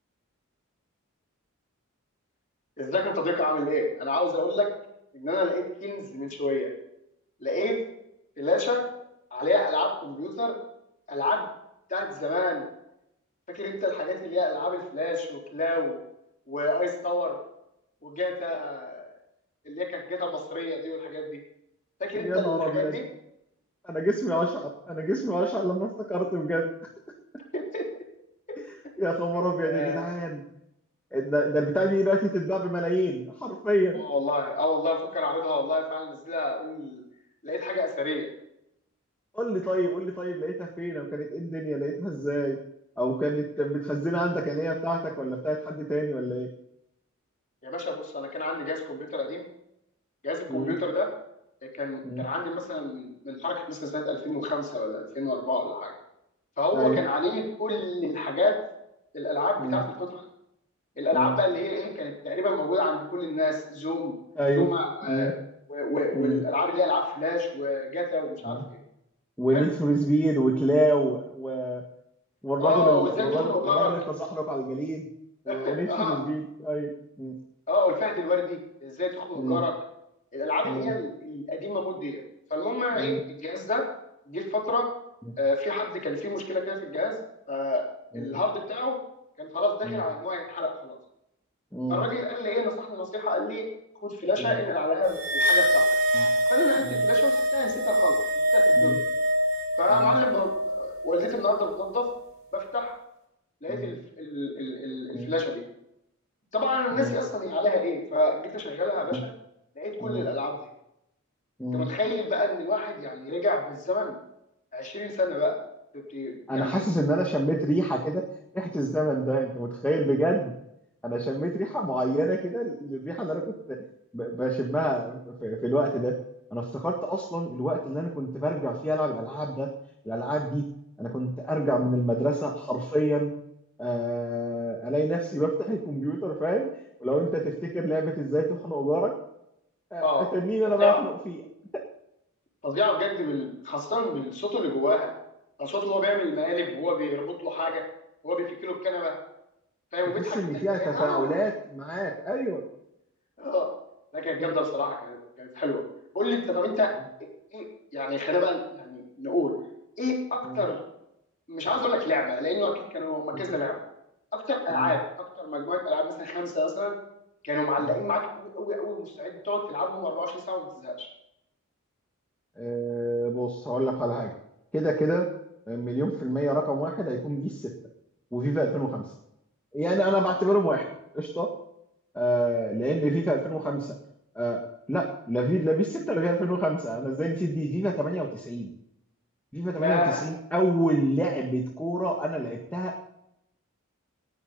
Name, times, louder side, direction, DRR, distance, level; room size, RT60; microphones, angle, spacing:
voice 1, 2.8-4.7 5.1-6.7 7.4-7.7 8.4-8.8 9.3-10.5 11.1-11.5 11.9-12.6 13.5-16.0 16.5-17.4 18.0-19.1 19.7-21.4 22.0-23.0 27.5-27.8 29.6-30.0 33.9-37.0 37.4-38.3 47.6-49.4 50.2-51.1 51.7-55.9 56.6-58.6 59.1-60.2 61.0-64.1 64.5-65.3 65.7-68.8 69.5-69.7 72.6-73.9 75.5-76.2 77.7-79.7 80.3-82.2 82.5-83.8 84.3-84.9 85.4-87.2 87.5-87.9 88.1-89.0 89.4-91.0 91.9-93.7 94.0-95.9 96.5-98.2 98.5-99.0 99.8-100.5 100.8-102.1 102.5-102.9 103.6-105.6 106.5-109.2 109.8-110.6 111.7-114.1 114.7-115.6 116.1-116.8 140.0-140.3 140.6-141.0 142.6-145.1 145.6-147.8 148.2-149.2 149.9-151.4 153.4-153.7 154.1-155.8 156.1-156.9 157.2-157.7 157.9-159.5 160.0-160.8 161.5-163.8 164.3-165.0 165.4-166.9 167.4-171.1 180.3-180.4 189.8-190.2, left 2 dB, 35° left, 0 dB, 3.9 m, -28 dB
voice 2, 22.2-23.0 23.8-26.7 28.7-30.4 31.1-34.0 39.3-42.6 43.0-46.5 50.5-50.7 52.0-52.2 56.7-57.0 59.6-59.8 61.1-61.4 64.4-64.7 65.1-65.3 66.1-66.4 68.5-68.6 69.4-71.8 72.4-75.0 75.5-77.3 79.4-79.6 80.6-80.9 82.9-83.2 88.1-88.4 89.8-90.0 91.7-92.0 94.4-94.6 96.1-96.3 96.8-97.0 98.8-99.0 99.9-100.1 103.7-103.9 105.1-105.3 106.9-107.1 109.1-109.2 110.0-110.2 111.6-111.9 116.5-118.2 118.5-120.5 121.0-123.8 124.1-126.2 126.5-129.7 130.1-130.7 131.0-133.3 133.8-136.7 137.0-139.1 139.9-141.4 141.7-141.8 150.1-152.6 154.4-154.5 160.4-160.6 163.3-163.5 164.7-164.9 167.8-168.0 172.6-174.3 174.7-175.3 175.7-177.7 178.3-179.0 179.7-181.5 182.1-184.0 184.4-188.7 189.5-193.0, right 1 dB, 5° left, -1 dB, 1.7 m, -27 dB
sound 1, 95.2-101.7, equal, 70° right, 6.7 m, -24 dB
18.5 x 11.0 x 3.9 m, 0.77 s
head